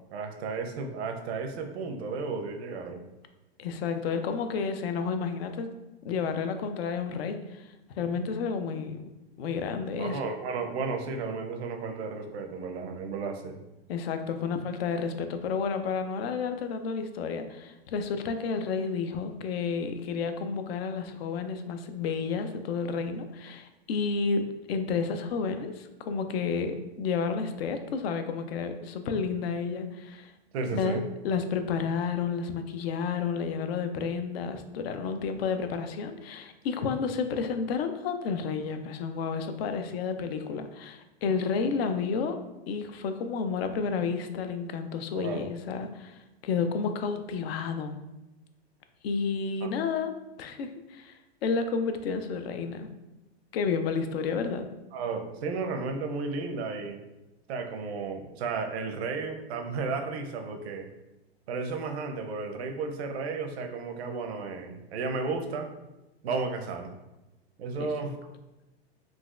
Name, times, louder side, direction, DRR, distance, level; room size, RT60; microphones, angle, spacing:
voice 1, 0.1-3.0 10.0-13.6 30.5-31.0 45.1-45.5 49.6-49.7 54.9-57.0 57.5-60.9 61.5-65.7 66.2-66.9 67.6-68.1, right 4 dB, 75° right, 5 dB, 0.6 m, -33 dB
voice 2, 3.6-5.7 6.0-9.0 9.4-10.2 13.9-30.3 30.7-31.0 31.2-42.4 42.7-47.9 49.0-50.1 50.4-52.9 53.5-54.7 67.8-67.9, left 5 dB, 70° left, 8 dB, 0.5 m, -31 dB
3.9 x 2.4 x 2.4 m, 1.0 s
hypercardioid pair, 125°, 32 cm